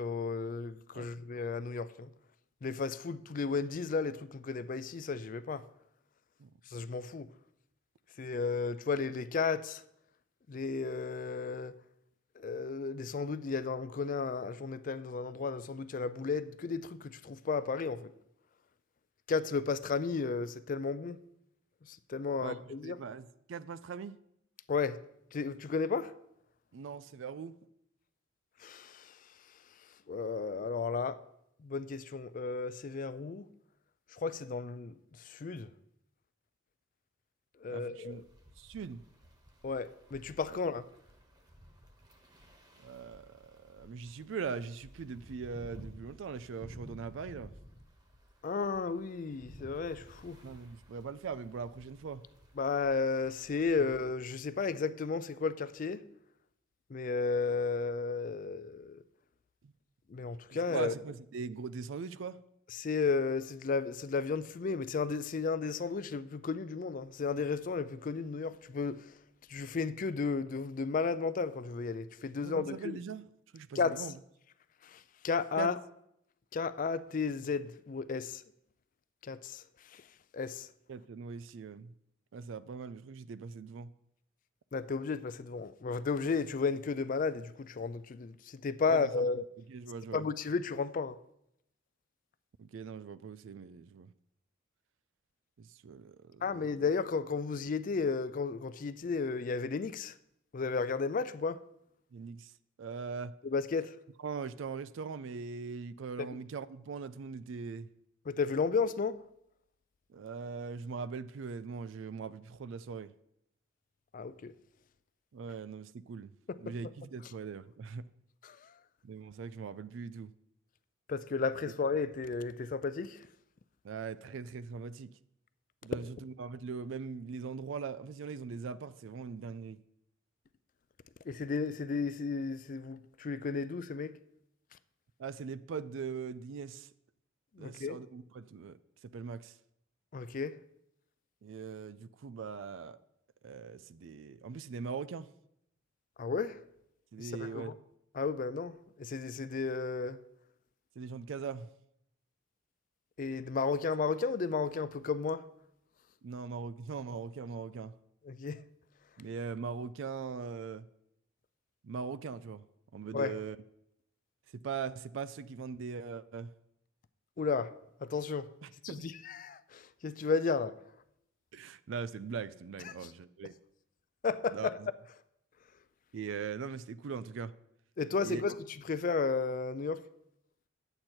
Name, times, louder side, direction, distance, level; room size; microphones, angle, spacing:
voice 1, 0.0-2.1 2.6-5.6 6.7-7.3 8.2-9.8 10.5-11.8 12.4-18.1 19.3-21.2 21.9-23.0 24.7-25.0 25.3-26.1 28.6-29.2 30.1-31.2 31.6-33.5 34.1-35.7 37.6-38.2 39.6-40.8 48.4-50.4 52.6-56.0 56.9-59.0 60.1-60.9 62.7-69.1 69.5-73.0 73.8-74.1 74.8-75.8 76.5-78.4 79.2-79.6 79.9-80.0 80.3-80.7 84.7-89.4 90.1-91.2 96.4-100.1 100.5-101.6 103.4-104.0 106.2-106.3 108.3-109.1 114.1-114.5 116.5-116.8 118.4-118.7 121.1-123.3 131.3-134.1 137.5-138.0 140.1-140.6 146.2-146.6 147.2-147.7 148.1-150.2 153.2-155.5 158.2-158.6 163.1-163.3 167.4-167.7 168.0-168.5 168.8-170.8 172.8-173.1 174.2-174.8 178.0-178.6 178.8-180.1, left 4 dB, 40° left, 0.4 m, -33 dB
voice 2, 22.8-24.2 26.7-27.5 37.7-38.2 38.6-39.0 42.8-47.5 50.4-52.2 59.6-59.7 60.7-62.4 72.4-73.2 73.5-74.1 75.6-75.7 80.9-81.9 82.3-83.9 88.9-89.2 89.7-90.2 92.6-94.1 95.6-96.7 102.1-102.5 102.8-103.4 104.2-107.9 110.1-113.1 115.3-116.3 116.6-118.1 119.0-120.3 123.8-125.1 125.8-129.8 135.2-136.9 137.6-138.8 139.0-139.5 141.4-143.0 143.4-145.3 147.1-147.7 151.0-151.7 156.2-157.9 159.2-160.9 161.8-162.6 162.9-163.6 164.5-166.5 168.6-169.1 171.5-173.5 174.5-174.7 176.1-177.5 178.2-178.4, right 5 dB, 75° right, 0.4 m, -41 dB
sound 1, 38.1-54.0, equal, 20° right, 1.2 m, -55 dB
10.0 x 7.9 x 4.4 m
head